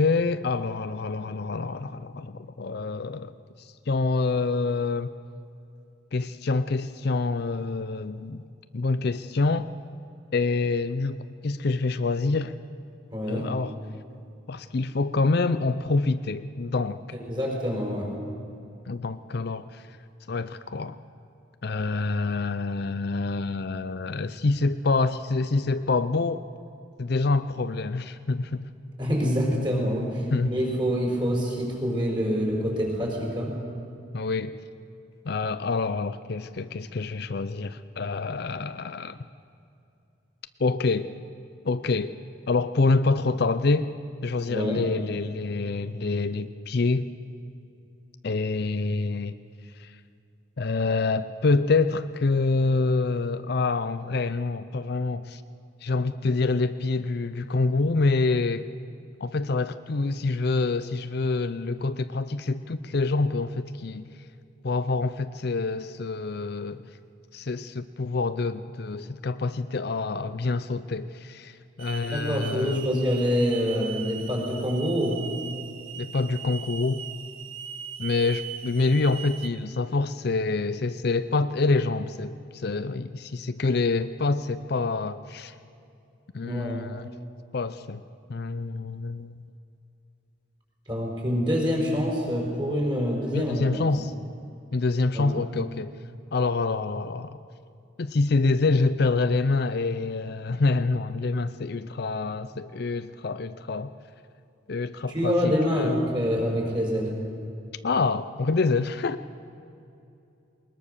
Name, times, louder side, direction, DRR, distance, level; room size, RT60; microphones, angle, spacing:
voice 1, 0.0-3.3 3.9-5.1 6.1-8.4 8.7-9.7 10.3-12.6 13.3-13.8 14.5-17.0 18.9-19.8 20.3-21.0 21.6-26.4 27.0-28.7 30.3-30.5 34.1-34.5 35.2-39.2 40.6-41.1 41.6-42.1 42.5-43.9 44.2-47.1 48.2-49.3 49.8-49.9 50.6-55.4 55.8-58.7 59.2-64.1 64.6-66.8 67.3-72.9 76.0-77.0 78.0-85.5 86.3-87.1 87.5-88.0 88.3-89.4 93.3-94.1 94.7-95.9 96.3-97.4 98.0-103.9 104.7-106.0 107.8-109.2, left 3 dB, 50° left, 12 dB, 0.5 m, -26 dB
voice 2, 13.1-13.5 17.3-18.1 29.0-33.5 44.5-44.8 72.1-75.2 86.4-86.8 90.9-93.6 95.1-95.4 105.1-107.1, equal, 25° right, -1 dB, 4.9 m, -26 dB
Hiss / Alarm, 71.8-79.5, right 8 dB, 85° right, 1.3 m, -39 dB
20.5 x 20.5 x 6.7 m, 2.7 s
head